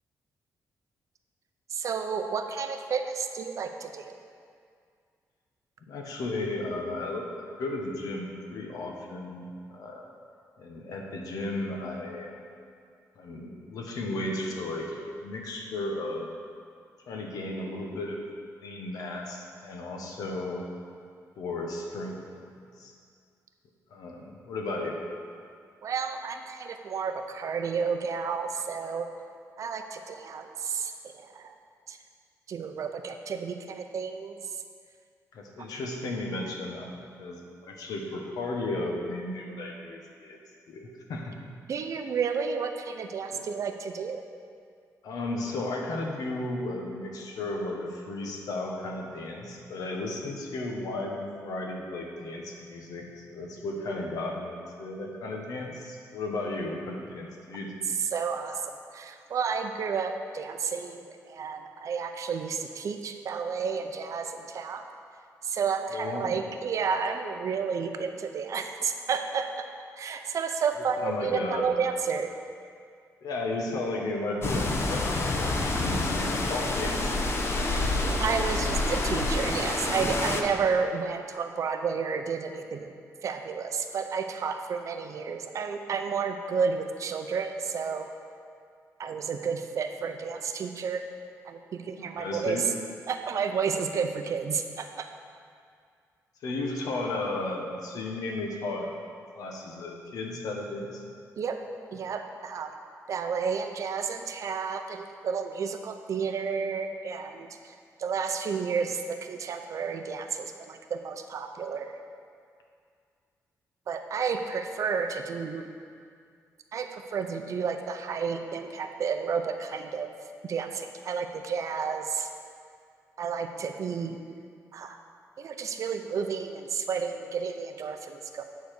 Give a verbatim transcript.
So, what kind of fitness do you like to do? Actually, um, I l- I go to the gym pretty often, uh, and at the gym, I I'm lifting weights for like a mixture of trying to gain a little bit of lean mass and also for strength gains. Um, what about you? Well, I'm kind of more of a cardio gal, so I like to dance and do aerobic activity kind of things. That's interesting you mentioned that because um, actually for cardio, mainly what I do is dance too. Do you really? What kind of dance do you like to do? Um, so I kind of do a mixture of like a freestyle kind of dance, but I listen to a wide variety of like dance music. So that's what kind of got me into that kind of dance. What about you? What kind of dance do you do? So awesome. Well, I grew up dancing and I actually used to teach ballet and jazz and tap. So I'm kind of like, Oh, yeah, I'm really into dance. So it's so you fun to sound like meet a fellow a, dancer. yeah, you sound like it might be a professional dancer. Do you teach all dances? I was just a teacher, yes. I, I never went on Broadway or did anything fabulous, but I taught for many years. I'm, I'm more good with children, so I was a good fit for a dance teacher. And you can hear my Okay, so, voice. My voice is good for kids. so you've taught, uh, so you mainly taught um, classes of kids how to dance? Yep, yep. Um, ballet and jazz and tap and little musical theater. And the last few years, the contemporary dance has been like the most popular. But I prefer to do I prefer to do like the high impact, the aerobic kind of dancing. I like the jazz. I like to be, uh, you know, just really moving and sweating and getting the endorphins going.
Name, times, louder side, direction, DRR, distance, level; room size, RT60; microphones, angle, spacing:
voice 1, 1.7-4.1 25.8-29.1 29.6-31.6 31.9-32.0 32.5-34.6 35.6-35.7 41.7-44.3 57.9-64.8 65.4-69.5 70.0-72.3 78.2-82.9 83.2-88.1 89.0-91.0 91.4-92.7 93.1-95.1 101.4-101.6 101.9-102.8 103.1-112.0 113.9-115.7 116.7-120.1 120.4-122.3 123.2-124.2 124.7-125.0 125.4-128.4, right 6 dB, 60° right, 6 dB, 0.6 m, -31 dB
voice 2, 5.9-10.1 10.6-12.3 13.2-16.3 17.1-18.3 18.6-20.6 21.4-22.5 22.8-22.9 23.9-25.0 35.3-40.4 40.7-41.3 43.3-43.5 45.0-57.7 65.9-66.3 71.0-71.6 73.2-74.6 74.9-77.2 77.7-77.9 78.4-78.6 92.0-92.6 96.4-98.9 99.3-101.0, left 2 dB, 85° left, 1 dB, 1.2 m, -34 dB
sound 1, 74.4-80.4, left 2 dB, 45° left, 0.8 m, -28 dB
9.4 x 4.1 x 6.5 m, 2.3 s
cardioid pair, 120°, 6 cm